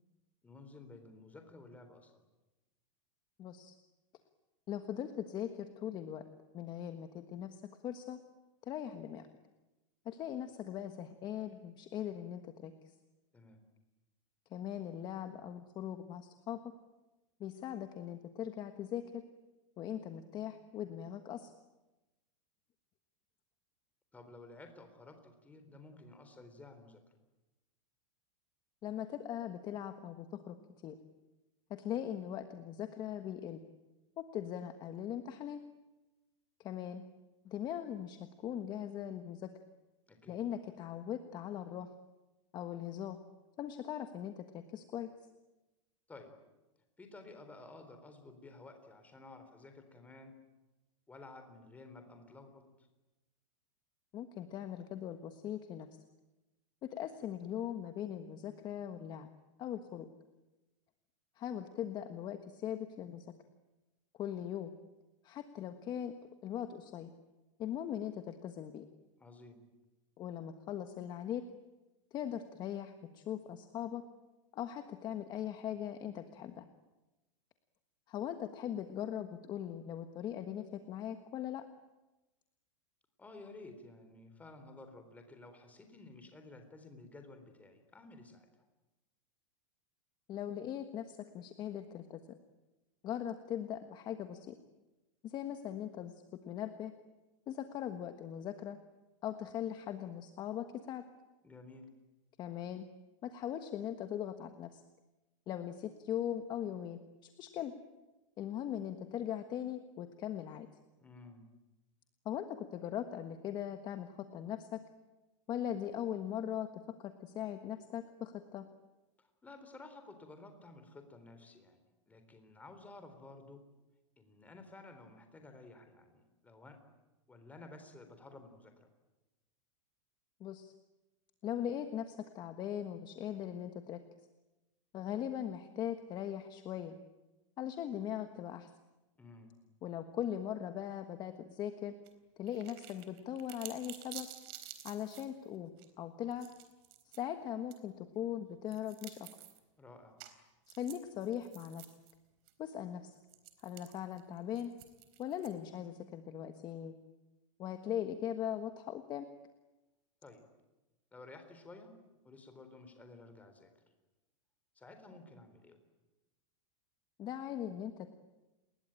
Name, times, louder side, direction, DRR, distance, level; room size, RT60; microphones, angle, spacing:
voice 1, 0.4-2.2 13.3-13.6 24.1-27.1 40.1-40.4 46.1-46.3 47.0-50.4 51.1-52.9 69.2-69.6 83.2-88.5 101.4-101.9 111.0-111.5 119.2-123.6 124.2-126.8 127.3-128.9 139.2-139.6 149.8-150.2 160.2-160.5 161.1-161.9 162.2-163.7 164.8-165.8, left 2 dB, 10° left, 7 dB, 3.8 m, -54 dB
voice 2, 3.4-3.7 4.7-6.2 6.5-8.2 8.7-9.3 10.0-12.7 14.5-16.6 17.4-19.2 19.8-21.5 28.8-30.5 30.8-31.0 31.7-33.6 34.2-35.6 36.6-37.0 37.4-39.5 40.3-41.9 42.5-43.2 43.6-45.1 54.1-55.9 56.9-59.3 59.6-60.1 61.4-63.3 64.2-64.7 65.2-66.1 66.4-67.1 67.6-68.9 70.2-71.4 72.1-74.0 74.5-76.7 78.1-81.6 90.3-92.2 93.0-94.5 95.2-96.1 96.5-96.9 97.5-98.8 99.2-101.0 102.4-102.8 103.2-104.8 105.5-107.7 108.4-110.7 112.2-114.8 115.5-116.7 117.0-118.6 130.4-130.7 131.4-134.0 134.9-136.9 137.6-138.7 139.8-141.9 142.4-144.3 144.8-145.7 146.0-146.5 147.0-149.3 150.7-151.9 152.6-153.2 153.6-154.7 155.2-156.9 157.6-159.3 167.2-168.1, left 10 dB, 25° left, 8 dB, 1.4 m, -40 dB
sound 1, 142.1-142.2 142.5-145.2 145.8-145.9 146.3-147.2 147.7-147.8 148.7-149.6 150.2-150.3 150.7-152.1 152.5-152.6 153.3-155.8, right 13 dB, 55° right, 4.0 m, -51 dB
30.0 x 21.0 x 9.0 m, 1.0 s
supercardioid pair, 155°, 16 cm